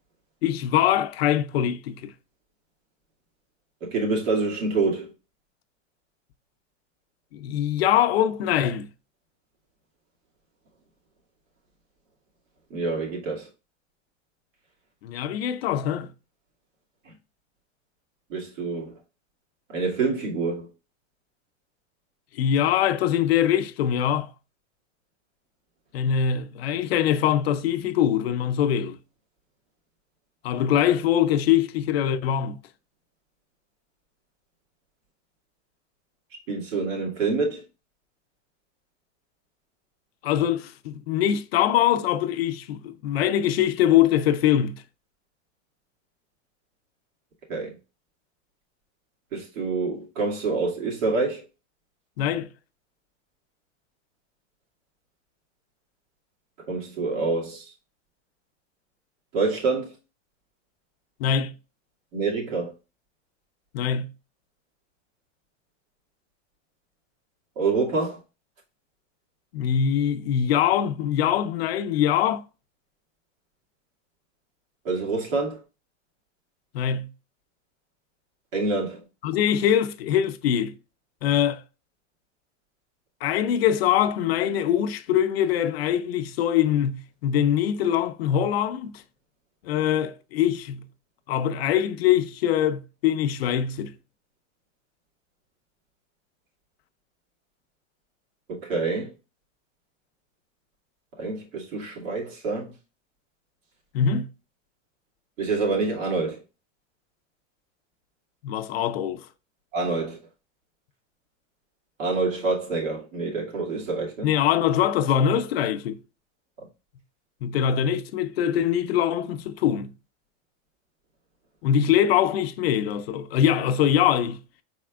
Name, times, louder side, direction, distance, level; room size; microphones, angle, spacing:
voice 1, 0.4-2.1 7.3-8.9 15.0-16.1 22.3-24.3 25.9-29.0 30.4-32.6 40.2-44.8 52.2-52.5 61.2-61.5 63.7-64.1 69.5-72.4 76.7-77.1 79.2-80.7 81.2-81.6 83.2-89.0 89.6-90.9 91.3-93.9 103.9-104.3 108.4-109.3 114.2-116.0 117.4-119.9 121.6-124.4, left 10 dB, 50° left, 0.5 m, -23 dB
voice 2, 3.8-5.1 12.7-13.4 18.3-18.9 19.7-20.7 36.5-37.6 47.5-47.7 49.3-51.4 56.7-57.6 59.3-59.9 62.1-62.7 67.6-68.2 74.8-75.6 78.5-79.0 98.5-99.1 101.2-102.7 105.4-106.4 109.7-110.2 112.0-114.3, right 3 dB, 80° right, 2.5 m, -26 dB
5.2 x 4.2 x 2.4 m
supercardioid pair, 180°, 38 cm